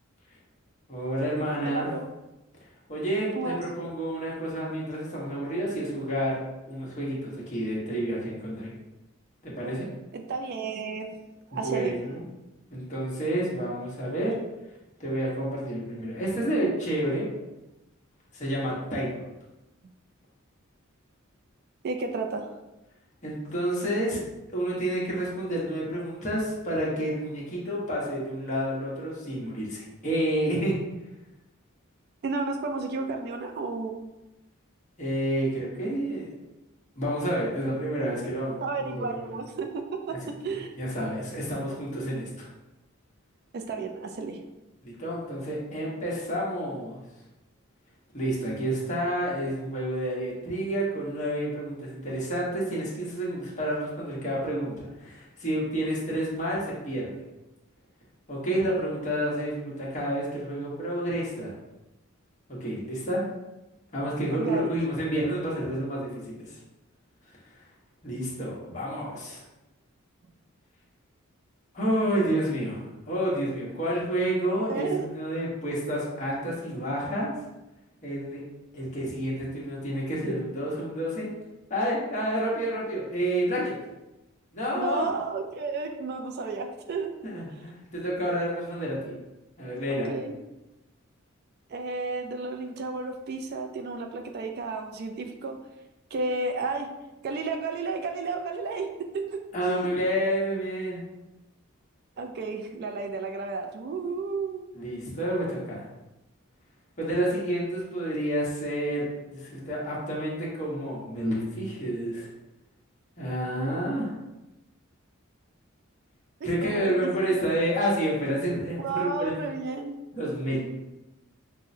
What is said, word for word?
Hola, hermana. Oye, te Bueno, propongo una cosa mientras estamos aburridos y es jugar unos jueguitos aquí de trivia que encontré. ¿Te parece? está bien. Hacele. Bueno, entonces vamos a ver. Te voy a compartir el primero. Este es de chévere. Se llama Tightrope. ¿Y de qué trata? Entonces, uno tiene que responder nueve preguntas para que el muñequito pase de un lado al otro sin morirse. Eh, ¿Y no nos podemos equivocar ni una? O... eh, creo que. Vamos a ver, es la primera vez que lo, lo hago. Averiguaremos. Así que ya sabes, estamos juntos en esto. Está bien, hacele. ¿Listo? Entonces empezamos. Listo, aquí está. Es un juego de trivia con nueve preguntas interesantes. Tienes quince segundos para responder cada pregunta. Si obtienes tres mal, se pierde. Ok, la pregunta se disfruta cada vez que el juego progresa. Ok, ¿lista? Vamos, que el juego lo Dale. cogimos en viernes, va a ser de los más difíciles. Listo, vamos. Ay, Dios mío. Oh, Dios mío. ¿Cuál juego es ¿Eh? uno de puestas altas y bajas? El, el que siguiente turno tiene que ser un dos, un doce. ¡Ay! ¡Ah, rápido, rápido! Eh, Blackjack. ¡No! No, ok, no, no sabía. Te toca ahora responder a ti. A ver, Ok. léela. Eh, The Leaning Tower of Pisa tiene una plaqueta dedicada a un científico que... ¡Ay! Galileo, Galilei, Galileo, Galilei. Ah, muy bien, muy bien. Ok, la ley de la gravedad. Ujú. Listo, me toca. ¿Cuál de las siguientes podría ser descrita aptamente como Maleficious? Ah. Creo que me voy por esta de. Ah, sí, espera, sí, por, por Wow, re el bien. dos mil.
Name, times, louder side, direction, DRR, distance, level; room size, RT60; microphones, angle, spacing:
voice 1, 0.9-1.9 2.9-8.7 9.4-9.9 11.5-12.2 12.7-14.3 15.0-17.3 18.3-19.3 23.2-24.2 24.5-30.7 35.0-36.3 37.0-39.3 40.1-40.2 40.4-40.5 40.8-42.5 44.8-47.0 48.1-57.2 58.3-61.6 62.5-63.2 63.9-66.6 68.0-69.4 71.7-77.3 78.0-78.4 78.7-81.3 81.7-83.7 84.5-85.1 87.2-89.1 89.6-90.1 99.5-101.0 104.7-105.8 107.0-112.3 113.2-114.1 116.4-119.5 120.1-120.7, right 1 dB, 35° left, -6 dB, 1.1 m, -29 dB
voice 2, 1.6-2.1 3.3-3.6 10.1-11.1 11.5-12.0 21.8-22.5 32.2-34.0 38.6-40.7 43.5-44.4 64.3-64.7 74.7-75.0 84.8-87.2 89.9-90.3 91.7-95.5 96.1-96.9 97.2-98.9 99.1-99.9 102.2-104.7 116.4-117.1 118.8-119.9, right 4 dB, 50° right, 5 dB, 0.3 m, -32 dB
5.3 x 2.1 x 2.6 m, 0.98 s
head